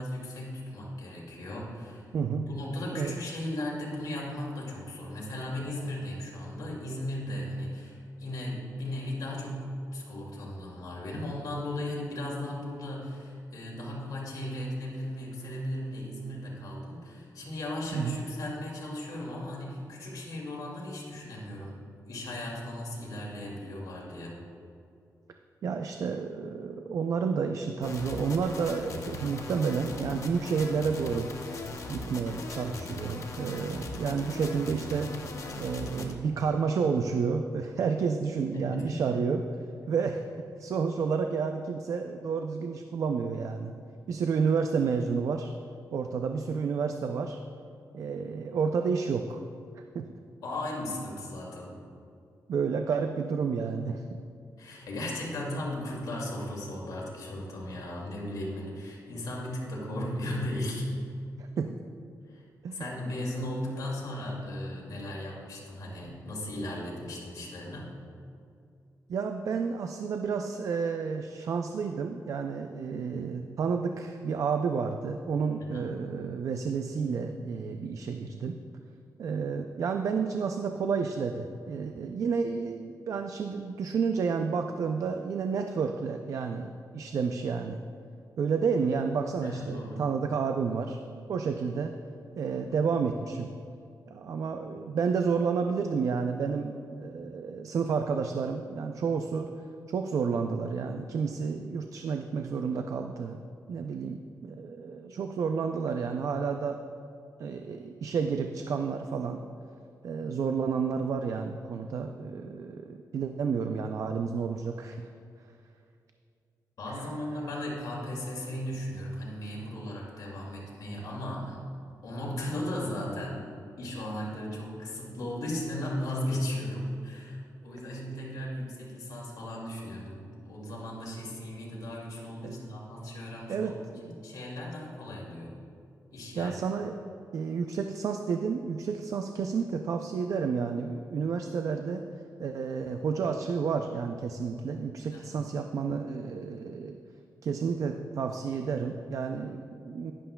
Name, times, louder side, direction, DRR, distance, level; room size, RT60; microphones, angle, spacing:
voice 1, 0.0-2.1 2.4-21.8 22.1-24.4 38.5-39.0 50.4-51.8 54.6-60.9 62.3-62.4 62.7-67.9 75.6-75.9 89.4-90.0 116.8-121.7 122.0-123.5 123.8-133.7 134.0-135.5 136.1-136.6 145.1-145.5, left 1 dB, 70° left, -3 dB, 2.2 m, -36 dB
voice 2, 2.1-2.5 2.9-3.2 17.9-18.2 25.6-31.3 31.9-35.1 35.6-39.4 39.9-43.7 44.1-45.5 45.9-47.4 47.9-49.4 49.9-50.1 52.5-54.0 61.4-61.8 62.6-62.9 69.1-78.6 79.2-87.8 88.4-91.0 91.3-91.9 92.4-93.5 94.1-99.5 99.9-103.4 103.7-106.8 107.4-109.4 110.0-115.1 116.9-117.1 132.4-132.5 133.5-134.1 136.4-136.9 137.3-142.0 142.4-147.0 147.4-150.1, right 5 dB, 55° right, 6 dB, 0.4 m, -30 dB
sound 1, 27.8-36.1, left 2 dB, 50° left, 0.8 m, -39 dB
11.0 x 11.0 x 2.2 m, 2.4 s
wide cardioid pair, 165°, 7 cm